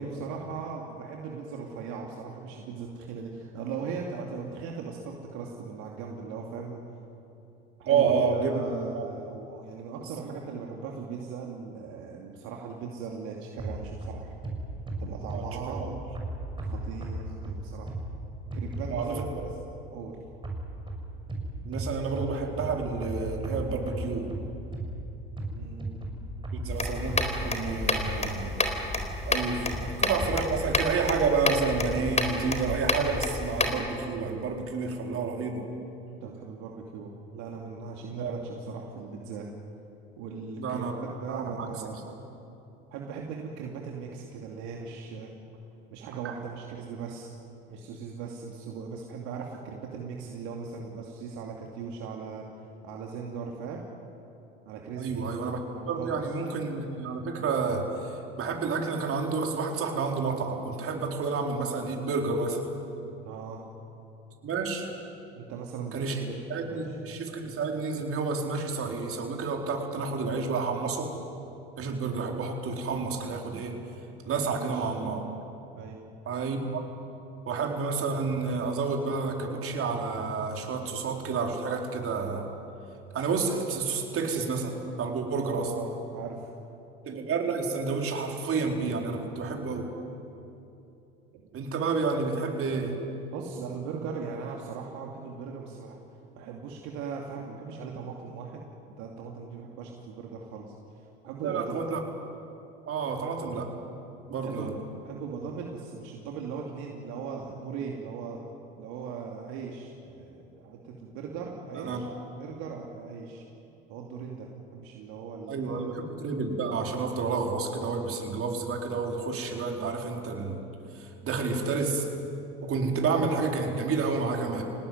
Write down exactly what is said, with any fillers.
بصراحة باحب البيتزا الرفيّعة بصراحة مش البيتزا التخينة دي، لو هي هتبقى تبقى تخينة تبقى stuffed crust من على الجنب اللي هو فاهم، اه اللي هي اه جبنه. يعني من أكثر الحاجات اللي باحبها في البيتزا ال- بصراحة البيتزا الchicken ranch بصراحة، بتبقى اه تشيكن طعمها رانش. خطير خطير بصراحة. كريبات بس واعتقد قول. مثلا انا برضو بحبها بال اللي هي الباربيكيو. مم. بيتزا مثلا ممكن تكون آه، اي قطع فراخ مثلا كده، اي حاجه بقى مثلا بانيه جديده اي حاجه، بس مع الباربيكيو بقى الباربيكيو يخليها رهيبه. أنت بتحب الباربيكيو؟ لا أنا من عشاق الرانش اه بصراحة في البيتزات، لا انا والكريبات بقى انا بعكسك بصراحه. بحب بحب بحب أجيب الكريبات الميكس كده اللي هي مش مش حاجة واحدة، مش كريسبي بس، مش سوسيس بس، مش سجق بس، بحب أعرف الكريبات الميكس دي اللي هو مثلا بيبقى سوسيس على كاتيوشا على على زنجر فاهم، على كريسبي ايوه ايوه انا بحب برضه يعني وبطاطس. ممكن على فكره بحب الاكل. اللي كان عنده بس واحد صاحبي عنده مطعم، كنت احب ادخل انا اعمل مثلا ايه برجر مثلا. اه ماشي. انت مثلا كان الشيف بتحب يساعدني الشيف كان يساعدني ينزل بيه هو سماش يسا- يسويه كده وبتاع، كنت انا اخد العيش بقى احمصه. عيش البرجر احب احطه يتحمص كده، ياخد ايه لسعه كده مع النار. ايوه ايوه. واحب مثلا ازود بقى كابوتشي على شويه صوصات كده، على شويه حاجات كده. انا بص صوص التكساس مثلا بتاع البرجر اصلا اه عارف. تبقى غرق السندوتش حرفيا بيه، يعني انا كنت بحبه قوي. انت بقى يعني بتحب ايه؟ بص انا البرجر يعني انا بصراحة بحب البرجر بس ما بحبوش كده فاهم، ما بحبش عليه طماطم واحد، ده الطماطم دي ما بحبهاش في البرجر خالص، بحبه لا يبقى لا طماطم دبل. لا. اه طماطم لا. برضه بحب لا. بحب يبقى دبل بس مش الدبل اللي هو اتنين، اللي هو بوريه، اللي هو اللي هو عيش آه، حتة البرجر عيش انا برجر على عيش، اللي هو الدورين ده، ما بحبش اللي هو ايوه ال... انا بحب تريبل بقى عشان افضل الغوص كده والبس الجلافز بقى كده واخش بقى، انت عارف انت ال- داخل يفترس. وكنت بعمل حاجه كانت جميله قوي معاه كمان.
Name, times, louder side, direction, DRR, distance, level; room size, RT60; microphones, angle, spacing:
voice 1, 0.0-6.8 7.8-14.4 15.0-15.9 16.6-18.0 18.5-19.6 19.9-20.2 25.5-26.3 29.6-29.9 36.1-39.5 40.2-40.9 41.2-42.0 42.9-45.3 45.9-47.3 47.7-53.9 54.6-55.2 55.7-56.2 63.2-63.7 65.3-66.4 66.6-67.0 74.4-74.9 75.7-76.0 85.4-86.5 91.3-91.5 93.3-96.0 96.3-101.8 104.3-108.4 108.7-112.1 112.4-113.4 113.9-115.9, right 5 dB, 65° right, 0 dB, 2.8 m, -39 dB
voice 2, 7.9-8.6 8.9-9.0 10.0-10.3 15.3-15.4 15.8-16.0 16.7-16.8 18.9-19.3 21.6-24.3 26.5-28.5 29.3-35.7 38.2-38.4 40.6-41.0 41.3-41.7 42.1-42.2 55.0-55.6 55.9-62.6 64.4-64.9 65.9-66.2 66.5-71.1 71.8-73.8 74.2-75.2 76.3-76.8 77.5-82.5 83.1-85.7 87.0-89.9 91.5-93.0 101.4-102.0 102.9-103.7 104.3-104.7 111.8-112.1 115.5-120.6 120.9-122.1 122.6-124.6, right 4 dB, 45° right, 2 dB, 4.4 m, -30 dB
sound 1, 13.6-19.6 20.4-27.3, right 2 dB, 15° right, 6.0 m, -36 dB
sound 2, 26.7-33.8, left 2 dB, 20° left, 4.0 m, -30 dB
26.5 x 18.5 x 9.6 m, 2.8 s
hypercardioid pair, 80°, 31 cm